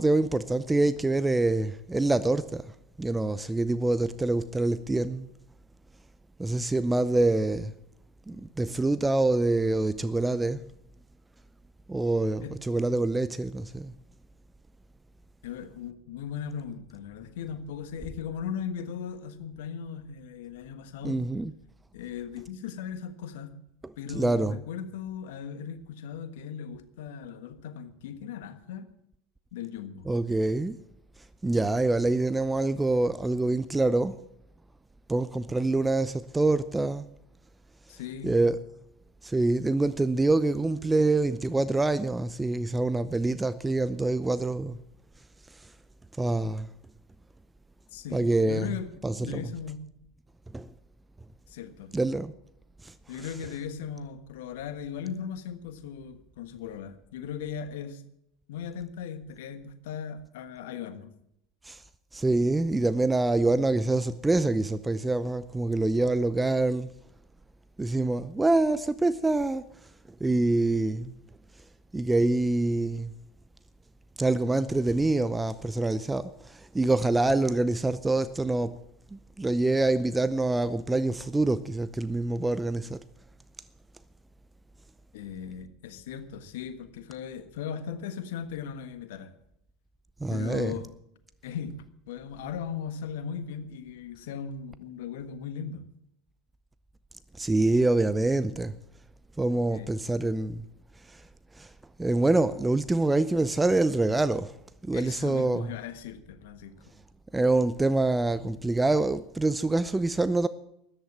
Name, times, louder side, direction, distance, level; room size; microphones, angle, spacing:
voice 1, 0.0-2.7 3.0-5.3 6.4-7.7 8.3-10.6 11.9-13.9 21.0-21.5 23.8-24.6 30.1-30.8 31.4-34.2 35.1-37.0 38.2-38.6 39.2-44.8 46.2-46.7 48.1-48.7 49.0-49.5 50.5-50.7 51.9-52.3 52.8-52.9 61.6-61.8 62.1-66.9 67.8-69.7 70.2-71.1 71.9-73.1 74.2-78.8 79.1-83.0 90.2-90.7 97.4-98.7 99.4-100.6 101.1-101.2 101.6-101.7 102.0-104.5 104.8-105.7 107.3-110.5, right 2 dB, 10° right, 0.6 m, -26 dB
voice 2, 15.4-21.2 21.9-23.6 24.0-28.9 29.5-30.1 37.9-38.4 47.9-48.9 49.2-49.8 51.5-51.9 53.1-58.0 58.5-61.1 85.1-89.3 90.3-90.9 91.4-91.8 92.1-95.8 99.7-99.9 104.9-106.8, left 7 dB, 60° left, 1.4 m, -38 dB
13.5 x 11.5 x 7.5 m
figure-of-eight pair, 75°, 0 cm